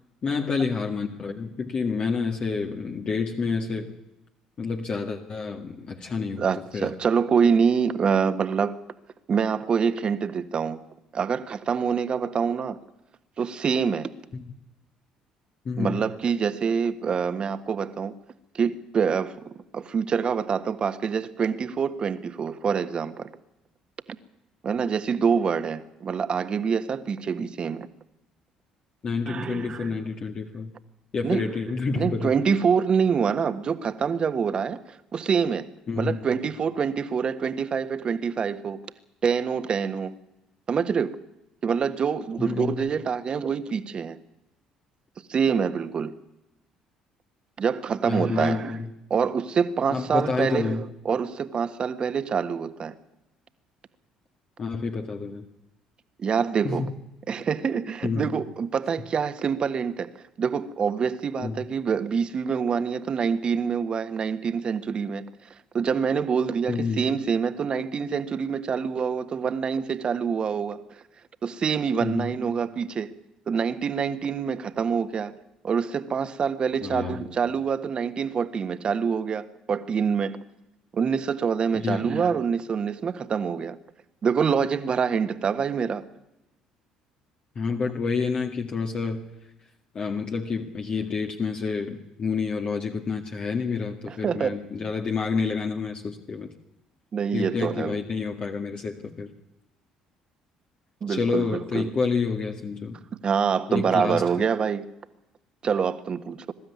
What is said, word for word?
मैं पहले हार मान रहा हूँ, क्योंकि मैं ना ऐसे डेट्स में ऐसे मतलब ज़्यादा अच्छा नहीं हूँ, तो अच्छा फिर। चलो कोई नहीं, अ, मतलब मैं आपको एक हिंट देता हूँ। अगर खत्म होने का बताऊं ना, तो सेम है। हम्म। मतलब कि जैसे अ, मैं आपको बताऊं कि फ्यूचर का बताता हूँ, पास के जैसे twenty four twenty four for example, है ना, जैसी दो वर्ड है, मतलब आगे भी ऐसा पीछे भी सेम है। Nineteen twenty four, nineteen twenty four, या नहीं फिर एटीन ट्वेंटी नहीं, फोर ट्वेंटी फोर नहीं हुआ ना, जो खत्म जब हो रहा है वो सेम है। मतलब हम्म। ट्वेंटी फोर ट्वेंटी फोर है, ट्वेंटी फाइव है ट्वेंटी फाइव हो, टेन हो टेन हो। समझ रहे हो कि मतलब जो दो, दो हम्म। डिजिट आगे हैं वही पीछे हैं, सेम है बिल्कुल जब खत्म हाँ होता मैं, है। और उससे पांच आप साल बता ही दो पहले, मैं, और उससे पांच साल पहले चालू होता है। आप ही बता दो मैं। यार देखो देखो, हम्म। पता है क्या है, सिंपल हिंट है। देखो ऑब्वियस सी बात है कि बीसवीं में हुआ नहीं है तो नाइनटीन में हुआ है, नाइनटीन सेंचुरी में। तो जब मैंने बोल दिया कि सेम हम्म। सेम है, तो नाइनटीन सेंचुरी में चालू हुआ होगा तो वन नाइन से चालू हुआ होगा, तो सेम ही वन नाइन हम्म। होगा पीछे। तो नाइनटीन नाइनटीन में खत्म हो गया, और उससे पांच साल पहले चालू हाँ चालू हुआ तो नाइनटीन फोर्टी में चालू हो गया, फोर्टीन में। उन्नीस सौ चौदह में ये, चालू हुआ और उन्नीस सौ उन्नीस में खत्म हो गया। देखो लॉजिक भरा हिंट था भाई मेरा। हाँ बट वही है ना कि थोड़ा सा अ, मतलब कि ये डेट्स में से हूँ नहीं, और लॉजिक उतना अच्छा है नहीं मेरा, तो फिर मैं ज़्यादा दिमाग नहीं लगाना मैं सोचती हूँ, मतलब नहीं ये क्योंकि तो कि है, भाई नहीं हो पाएगा मेरे से, तो फिर चलो, बिल्कुल तो बिल्कुल। इक्वल ही हो गया समझो। हाँ अब तो एक बराबर लास्ट, हो गया भाई। चलो अब तुम पूछो।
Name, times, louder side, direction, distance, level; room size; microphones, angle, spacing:
voice 1, 0.2-3.9 4.6-6.5 6.7-6.9 14.3-14.4 15.7-16.0 29.0-30.7 31.1-32.3 35.9-36.2 42.4-42.8 48.1-48.9 49.9-50.8 54.6-55.4 56.6-57.0 58.0-58.3 61.4-61.6 66.7-67.0 72.0-72.3 76.8-77.2 81.8-82.2 87.6-89.2 89.9-96.5 97.3-99.3 101.1-103.0 103.7-104.2, left 5 dB, 45° left, 2.0 m, -28 dB
voice 2, 6.4-8.8 9.3-10.8 11.1-12.8 13.4-14.1 15.8-18.1 18.5-23.3 24.6-27.9 29.3-30.0 31.2-31.5 31.9-35.7 36.0-38.8 39.2-40.1 40.7-41.2 41.6-44.2 45.3-46.1 47.6-48.8 49.1-52.9 56.2-56.8 57.3-60.1 60.4-65.2 65.7-70.8 71.4-73.1 73.5-75.3 75.6-80.4 80.9-83.8 84.2-86.0 94.1-94.5 97.1-98.0 101.0-101.9 103.2-104.9 105.6-106.5, right 6 dB, 45° right, 1.5 m, -26 dB
22.5 x 12.5 x 9.6 m
supercardioid pair, 70°, 2 cm